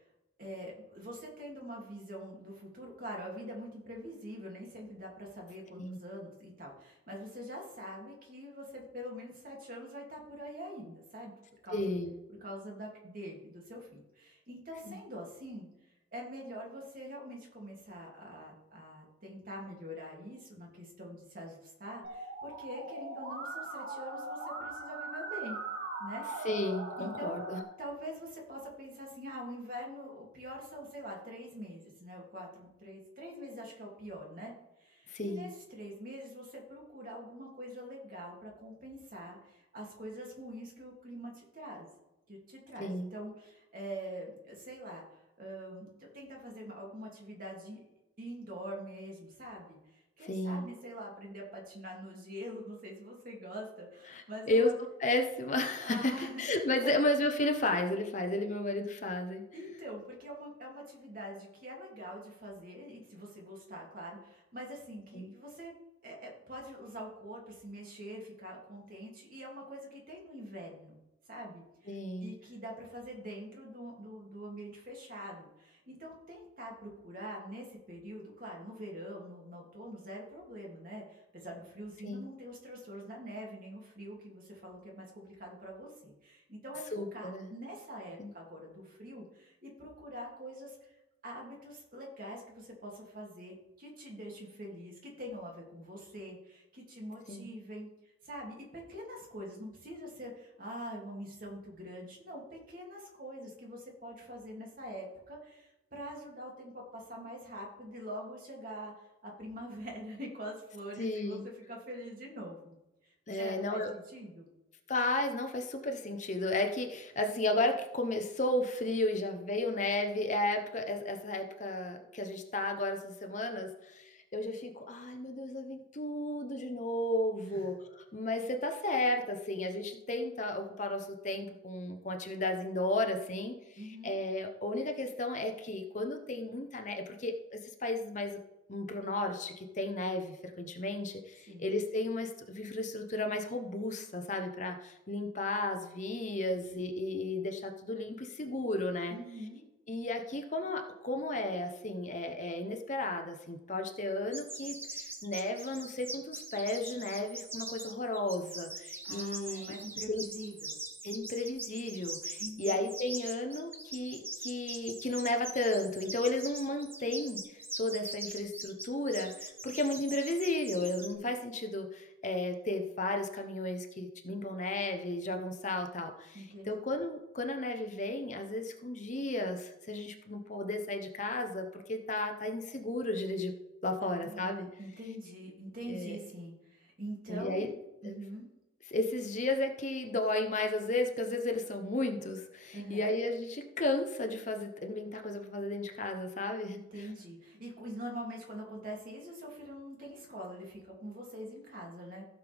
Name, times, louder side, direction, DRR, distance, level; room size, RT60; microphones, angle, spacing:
voice 1, 0.4-11.3 11.6-11.9 12.4-15.7 16.1-25.6 26.0-26.3 27.0-27.4 27.8-34.5 34.8-41.9 42.3-47.8 48.2-54.7 55.8-56.4 56.8-57.0 59.5-65.7 66.0-71.0 71.3-90.8 91.2-97.9 98.2-108.9 109.2-112.8 113.0-114.5 127.4-127.7 133.8-134.2 141.5-141.7 149.1-149.6 159.0-160.8 162.4-162.8 171.1-171.2 176.3-176.7 184.0-187.7 188.0-188.5 192.7-193.1 196.8-202.3, equal, 50° right, -1 dB, 2.9 m, -45 dB
voice 2, 11.7-12.2 14.9-15.0 26.4-27.6 35.1-35.5 42.8-43.1 50.2-50.6 54.1-54.7 55.0-59.4 65.1-65.3 71.9-72.3 82.0-82.2 86.9-87.5 88.2-88.3 97.3-97.5 111.0-111.4 113.3-113.9 114.9-127.7 128.1-133.5 134.0-138.4 138.7-149.2 149.9-159.7 160.1-160.2 161.0-183.5 183.8-184.7 185.9-186.2 187.3-187.7 188.0-188.2 188.9-197.0, left 2 dB, 40° left, 6 dB, 1.0 m, -34 dB
Musical instrument, 22.0-27.6, right 2 dB, 70° right, 1.9 m, -40 dB
sound 1, 154.3-171.1, right 2 dB, 15° right, 0.8 m, -42 dB
15.5 x 6.6 x 3.6 m, 0.95 s
head